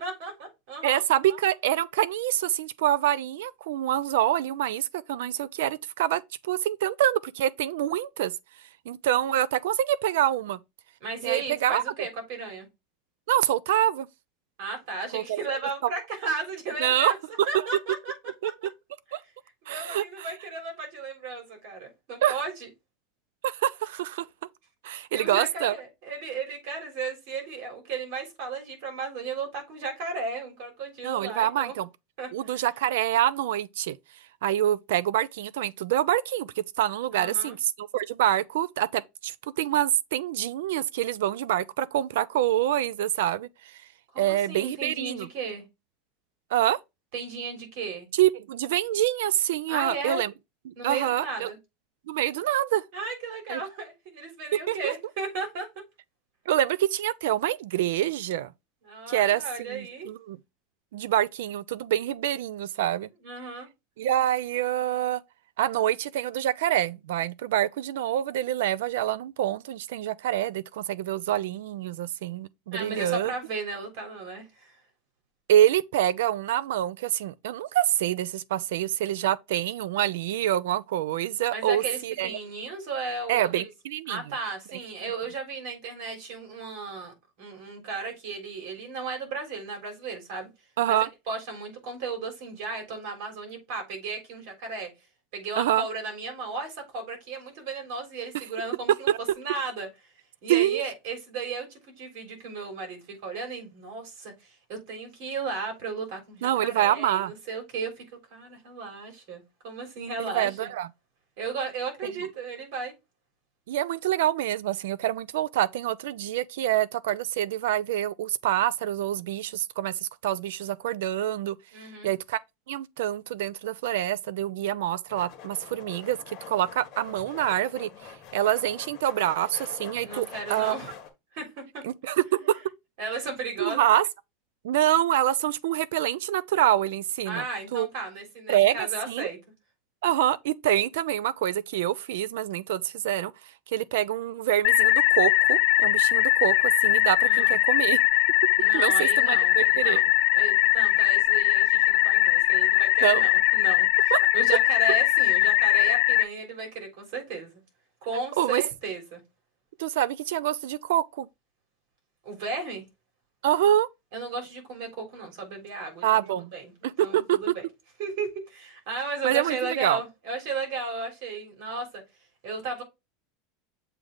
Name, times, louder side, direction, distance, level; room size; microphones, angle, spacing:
voice 1, 0.0-1.0 11.0-12.7 14.6-17.1 17.5-18.7 19.6-22.7 25.1-31.7 32.2-32.7 37.1-37.6 44.1-45.6 47.1-48.1 49.7-50.2 50.8-51.6 52.9-55.7 58.8-60.1 63.2-63.7 72.7-74.8 81.5-83.7 84.1-90.5 90.9-94.9 95.3-99.1 99.4-99.9 100.4-110.7 111.4-112.9 121.7-122.1 130.0-130.9 131.3-131.8 133.0-133.9 137.3-139.4 147.2-147.6 148.6-150.1 150.3-157.5 158.0-159.2 162.3-162.8 164.1-166.7 167.0-167.6 168.0-172.0 172.4-172.8, right 4 dB, 55° right, 3.7 m, -35 dB
voice 2, 0.8-8.3 8.9-10.6 11.2-11.8 13.3-14.1 15.1-15.4 16.8-17.1 17.4-17.6 18.4-18.5 19.1-19.2 19.7-20.3 22.2-22.4 23.4-24.3 24.8-25.7 31.0-31.9 32.3-34.0 34.4-43.5 44.2-45.3 46.5-46.8 48.2-50.3 50.7-51.5 52.1-52.8 53.5-53.6 54.7-54.9 56.5-58.5 59.1-60.4 60.9-63.1 64.0-65.2 65.6-73.3 75.5-82.4 83.3-84.2 90.8-91.1 95.6-95.8 99.1-99.2 100.5-100.8 106.4-107.3 110.2-110.9 113.7-121.6 122.0-122.4 122.7-126.2 126.5-127.9 128.3-130.8 131.8-132.6 133.6-134.1 134.6-137.4 137.7-137.9 138.5-139.3 140.0-143.3 143.7-148.0 148.7-150.0 153.0-153.2 154.1-154.2 158.4-158.6 159.8-161.3 163.4-163.9 166.0-166.5 166.8-167.5 169.2-170.0, right 12 dB, 90° right, 0.5 m, -26 dB
sound 1, 125.1-131.1, left 8 dB, 35° left, 1.5 m, -45 dB
sound 2, 144.6-156.2, left 19 dB, 50° left, 0.3 m, -20 dB
7.3 x 3.3 x 3.9 m
supercardioid pair, 170°, 0 cm